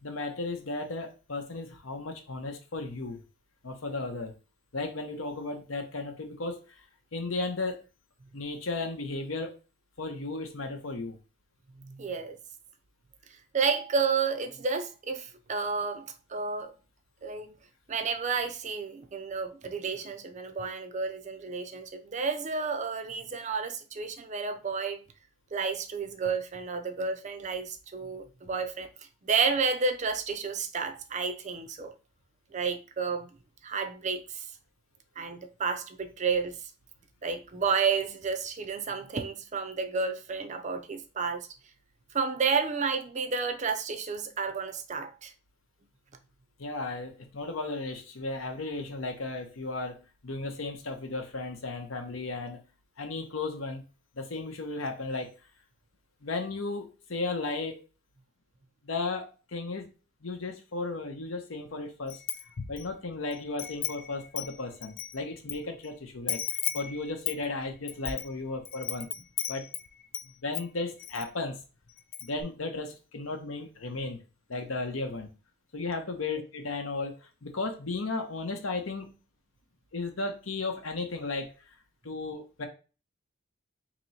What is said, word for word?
The matter is that a person is how much honest for you, not for the other. Like when you talk about that kind of thing, because in the end, the nature and behavior for you, it's matter for you. Yes. Like uh, it's just if uh, uh, like whenever I see in the relationship when a boy and girl is in relationship, there's a, a reason or a situation where a boy lies to his girlfriend or the girlfriend lies to the boyfriend. There where the trust issue starts, I think so. Like um heartbreaks and past betrayals. Like boys just hidden some things from the girlfriend about his past. From there might be the trust issues are gonna start. Yeah, I- it's not about the relationship. uh, Every relation, like uh, if you are doing the same stuff with your friends and family and any close one, the same issue will happen. Like when you say a lie, the thing is you just for you just saying for it first, but not think like you are saying for first for the person. Like it's make a trust issue. Like for you just say that I just lie for you for one, but when this happens, then the trust cannot make remain like the earlier one. So you have to build it and all, because being a honest, I think, is the key of anything. Like to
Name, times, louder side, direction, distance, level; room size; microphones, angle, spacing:
voice 1, 0.0-3.2 3.6-4.3 4.7-6.8 7.1-7.9 8.3-9.6 10.0-11.2 46.6-50.0 50.2-52.6 53.0-53.8 54.2-55.3 56.2-57.8 58.8-59.9 60.2-62.2 62.7-66.4 66.7-69.1 69.5-69.7 70.4-71.6 72.2-74.2 74.5-75.3 75.7-79.1 79.9-81.5 82.0-82.7, left 3 dB, 80° left, 0.9 m, -35 dB
voice 2, 11.8-12.4 13.5-16.7 17.2-17.5 17.9-25.0 25.5-28.9 29.2-31.9 32.5-33.3 33.6-34.5 35.2-36.7 37.2-41.5 42.1-45.3, right 5 dB, 35° right, 0.5 m, -31 dB
Wind chime, 62.1-62.9 63.3-65.6 65.8-65.9 66.3-70.3 70.5-71.3 71.6-71.7 72.0-72.4, left 10 dB, 50° left, 0.4 m, -36 dB
3.0 x 2.9 x 4.1 m
head